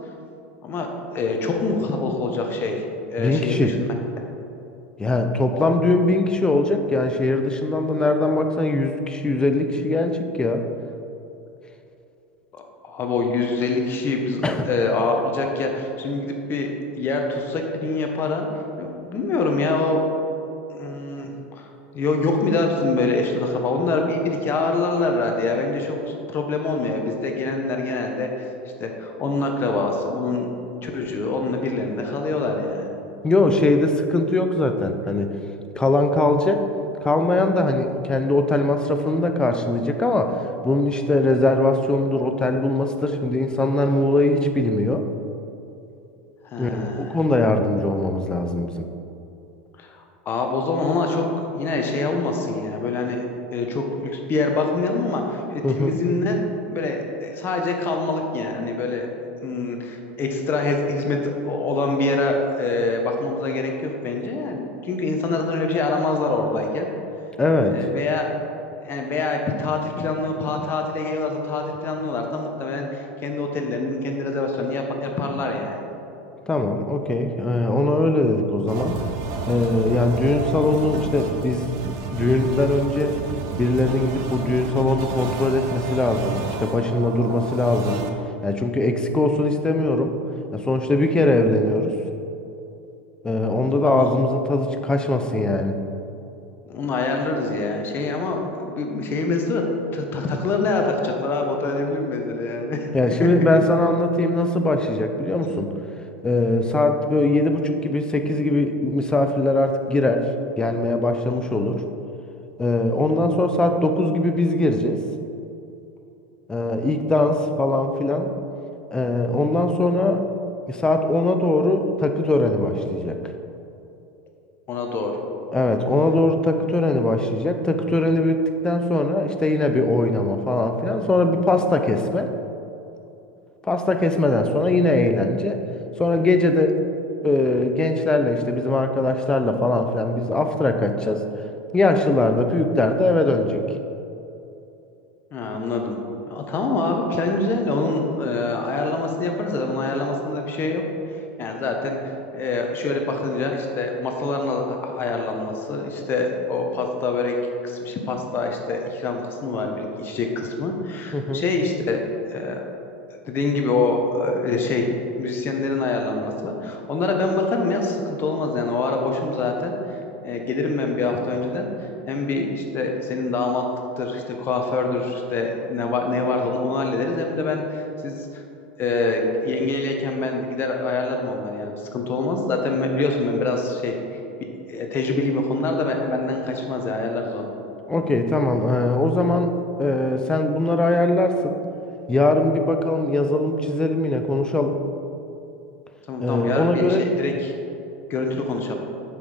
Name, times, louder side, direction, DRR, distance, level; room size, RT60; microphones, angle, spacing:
voice 1, 0.6-2.8 3.1-3.9 4.2-4.3 5.5-5.7 12.5-18.5 18.8-20.0 20.7-21.7 21.9-28.5 28.8-30.5 30.8-32.9 46.4-47.2 49.8-51.2 51.5-53.2 53.5-56.4 56.7-59.1 59.4-66.9 67.7-68.3 68.8-75.8 93.8-94.1 96.7-99.6 99.9-102.9 103.2-103.3 111.3-111.6 124.7-125.2 145.3-146.0 146.3-150.8 151.4-157.3 157.6-162.0 162.3-162.6 163.2-170.0 170.2-173.7 174.0-178.4 178.8-184.2 184.7-187.5 196.1-197.5 198.1-198.8, left 3 dB, 35° left, 3 dB, 1.3 m, -25 dB
voice 2, 3.2-3.7 5.0-10.6 14.4-14.7 33.2-35.3 35.8-36.6 37.0-45.0 46.6-48.8 55.6-56.0 67.4-67.8 76.5-79.0 79.5-83.2 83.6-88.0 88.4-90.1 90.5-91.9 93.2-95.8 102.9-105.7 106.2-110.3 110.6-111.8 112.6-115.0 116.5-118.3 118.9-120.2 120.7-123.2 125.5-132.3 133.6-135.6 136.0-136.8 137.2-141.2 141.7-143.6 161.1-161.5 187.9-189.5 189.8-191.6 192.1-194.8 196.2-197.1, left 2 dB, 15° left, 6 dB, 0.7 m, -21 dB
sound 1, 78.7-88.1, right 5 dB, 50° right, 0.8 m, -31 dB
7.8 x 6.2 x 5.1 m, 2.8 s
supercardioid pair, 115°, 6 cm